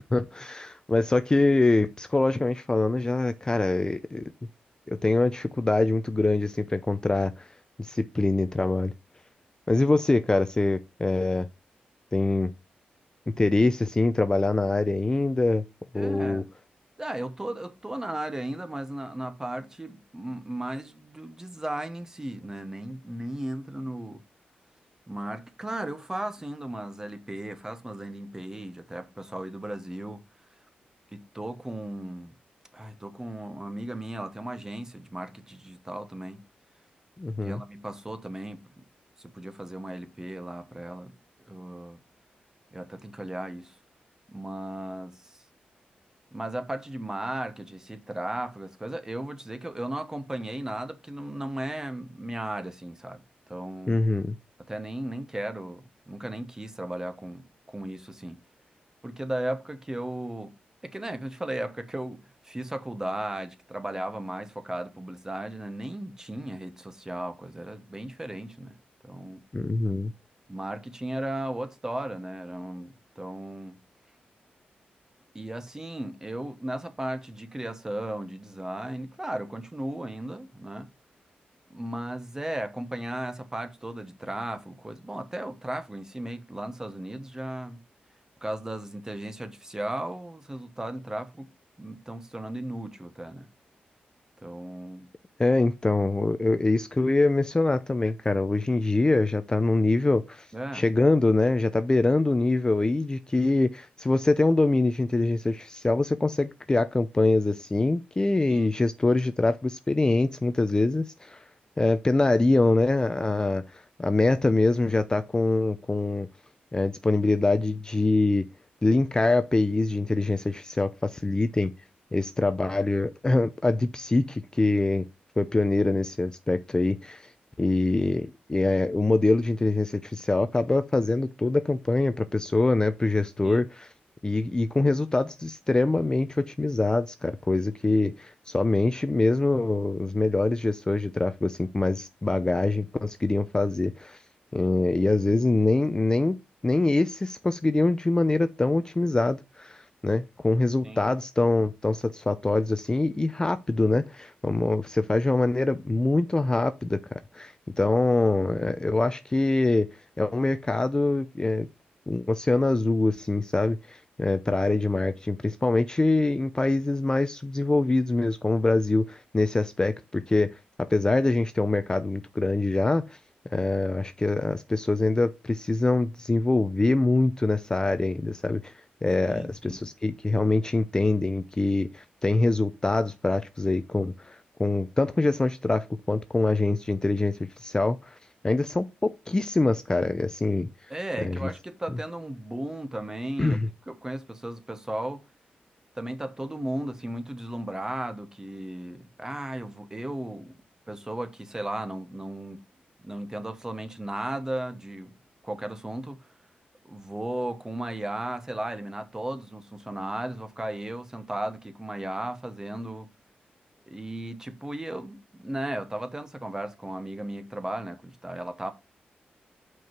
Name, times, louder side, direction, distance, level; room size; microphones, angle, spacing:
voice 1, 0.0-4.2 4.9-7.5 7.8-8.9 9.7-11.5 12.1-12.5 13.3-15.6 15.9-16.4 37.2-37.6 53.9-54.4 69.5-70.1 95.4-100.5 100.7-111.4 111.8-116.3 116.7-118.5 118.8-121.7 122.1-125.0 125.4-127.3 127.6-133.9 134.2-144.2 144.5-159.9 160.2-161.7 162.1-173.2 173.5-178.7 179.0-188.2 188.4-190.7 191.2-191.5 193.4-193.6, left 2 dB, 20° left, 0.6 m, -24 dB
voice 2, 15.9-16.5 17.0-24.2 25.1-30.2 31.1-32.3 32.7-36.4 37.4-38.8 39.2-41.1 41.5-42.0 42.7-43.8 44.3-45.4 46.3-54.0 54.6-58.4 59.0-60.5 60.8-68.8 69.0-69.4 70.5-73.8 75.3-80.9 81.7-87.8 88.4-91.5 91.8-93.5 94.4-95.1 100.5-100.8 108.5-108.7 133.4-133.7 150.8-151.0 179.2-179.8 190.9-193.6 193.9-195.2 195.9-200.6 200.9-202.6 203.0-205.1 205.4-206.3 206.8-213.1 213.9-218.7, right 1 dB, 15° right, 1.2 m, -35 dB
5.6 x 4.7 x 6.0 m
cardioid pair, 80°, 3 cm